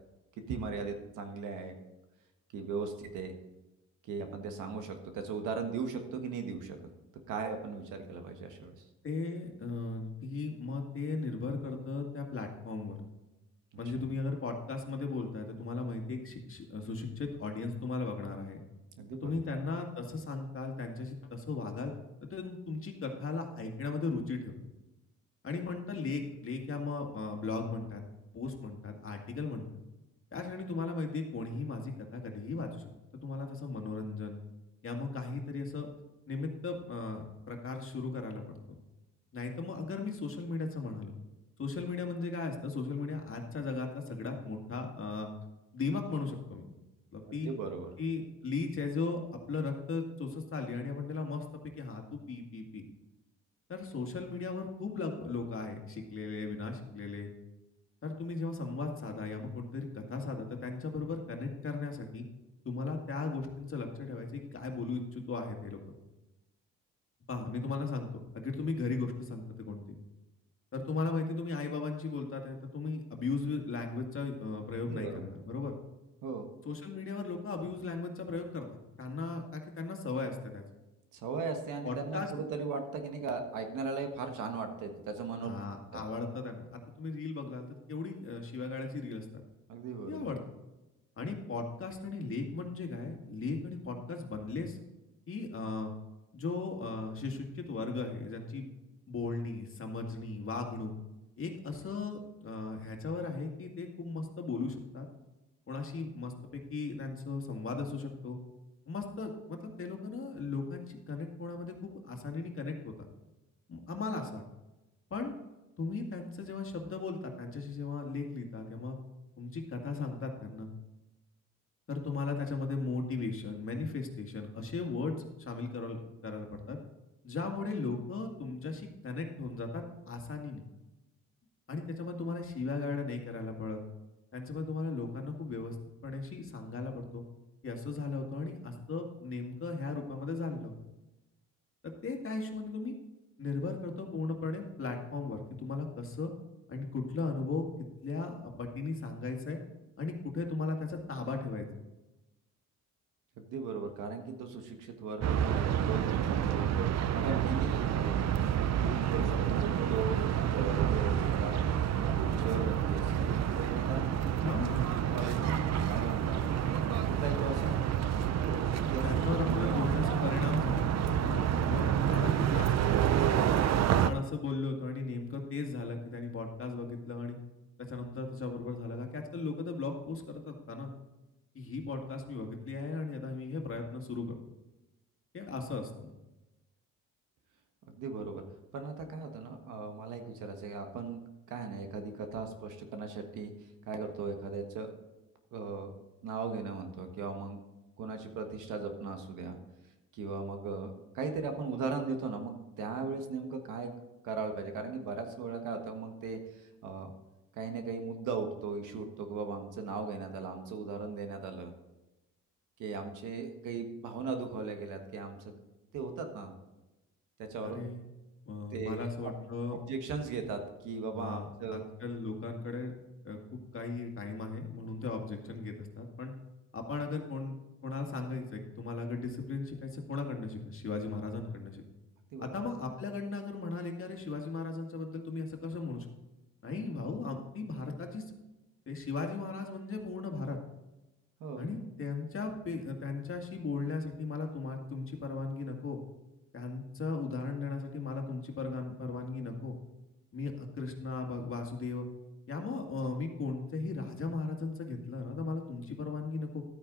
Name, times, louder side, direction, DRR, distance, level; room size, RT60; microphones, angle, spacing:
voice 1, 0.5-1.7 2.5-3.3 4.0-6.8 7.3-8.8 13.9-14.0 19.0-19.4 47.3-47.9 74.8-75.3 76.2-76.5 81.1-85.5 85.9-86.0 89.7-90.3 153.4-156.7 157.1-158.2 158.7-161.5 162.0-164.1 165.1-166.5 167.1-167.8 168.2-170.0 187.9-188.4 188.7-191.2 191.5-194.9 195.5-195.9 196.2-197.6 198.0-199.6 200.1-203.9 204.2-207.1 207.5-211.7 212.8-215.5 215.9-216.5 217.4-217.8 218.7-219.1 219.4-219.5 219.8-221.8 232.3-232.5 241.4-241.7, right 5 dB, 85° right, 6 dB, 1.5 m, -38 dB
voice 2, 9.0-13.0 13.8-18.6 19.2-21.9 22.2-24.5 25.4-28.0 28.3-29.7 30.3-34.4 34.8-35.9 36.3-38.8 39.3-41.1 41.6-45.3 45.7-46.7 47.1-47.5 48.0-52.8 53.7-57.3 58.0-62.2 62.6-65.8 67.3-70.0 70.7-75.7 76.7-80.6 81.8-82.3 85.4-89.3 90.1-90.4 91.2-94.8 95.3-95.9 96.3-98.7 99.1-100.9 101.4-105.1 105.7-108.4 108.9-112.9 113.7-114.4 115.1-115.4 115.8-119.0 119.4-120.7 121.9-126.8 127.2-130.7 131.7-133.8 134.3-135.8 136.0-137.2 137.6-140.8 141.8-142.9 143.4-146.3 146.7-147.6 148.0-149.6 150.0-151.6 164.4-164.9 169.0-173.5 173.9-177.4 177.9-180.9 181.5-184.3 185.3-186.1 217.6-218.1 218.5-219.8 221.1-222.9 223.2-226.3 226.7-227.5 227.8-231.8 232.4-236.1 236.6-238.3 238.9-240.6 241.6-246.0 246.5-249.8 250.3-252.1 252.5-256.6, left 4 dB, 45° left, 3 dB, 2.0 m, -37 dB
sound 1, 155.2-174.1, right 9 dB, 60° right, 0.6 m, -29 dB
13.0 x 9.0 x 3.9 m, 1.0 s
cardioid pair, 90°, 30 cm